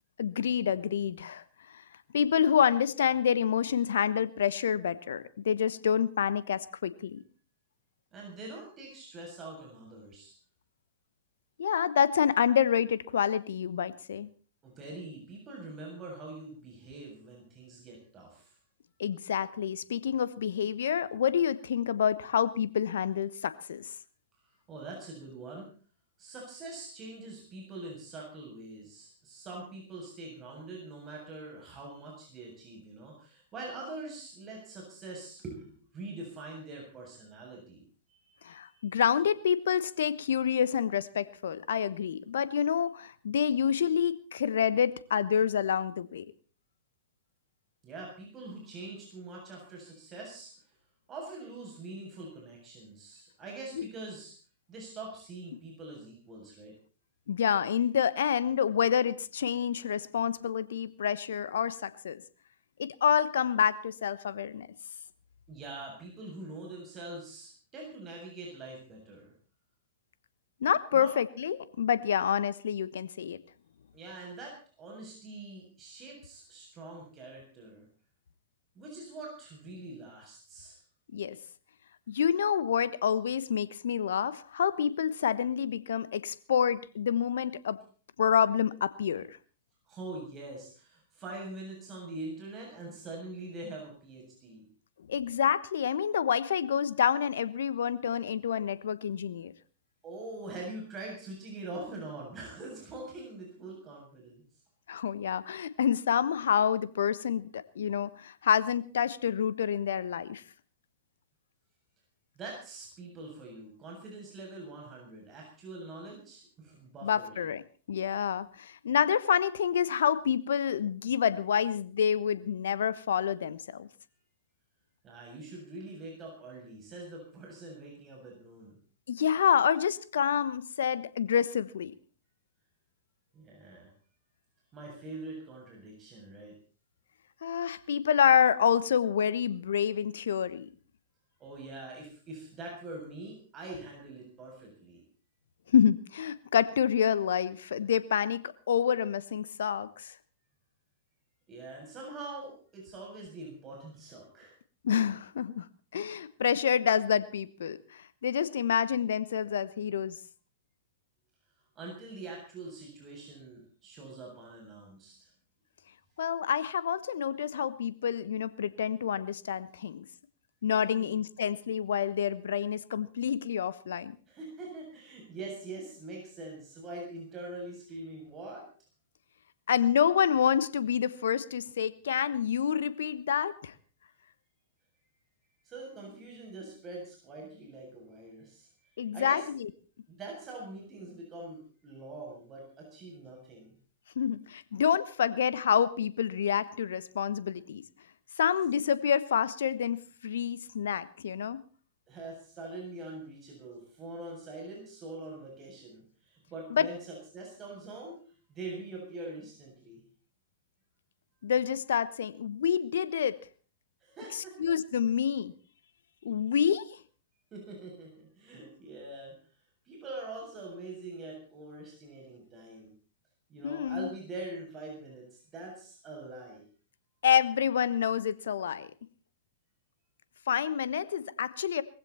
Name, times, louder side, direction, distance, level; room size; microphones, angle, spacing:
voice 1, 0.2-1.4 1.7-1.8 2.1-7.2 11.6-14.3 19.0-23.9 38.4-46.2 53.7-53.8 57.3-62.2 62.8-64.7 70.6-73.4 81.1-81.4 82.1-87.8 88.2-89.4 95.1-99.5 104.9-110.4 117.0-117.6 117.9-123.9 129.1-131.9 137.4-140.7 145.7-150.1 154.8-155.7 155.9-160.2 166.2-170.0 170.6-174.1 179.7-183.7 189.0-189.7 194.2-197.8 198.4-201.6 206.7-206.9 211.4-213.4 214.3-215.5 216.2-216.9 223.6-224.1 227.2-228.9 230.5-231.8, left 8 dB, 70° left, 1.1 m, -28 dB
voice 2, 8.1-10.3 14.6-18.6 24.7-25.7 26.2-37.8 38.1-39.0 47.8-50.5 51.1-54.3 54.7-56.8 65.5-69.3 70.9-71.1 73.9-77.9 78.8-80.8 89.9-94.7 100.0-104.4 112.4-117.4 125.0-128.8 133.3-133.9 134.7-136.5 141.4-145.0 151.5-154.5 161.8-165.3 170.8-171.1 174.3-178.7 185.6-188.7 189.1-189.4 190.1-193.8 202.1-208.2 208.5-210.0 214.0-214.6 217.5-219.3 219.9-222.9 223.5-225.3 225.5-226.6, right 2 dB, 25° right, 7.6 m, -44 dB
20.5 x 15.5 x 4.3 m
hypercardioid pair, 105°, 0 cm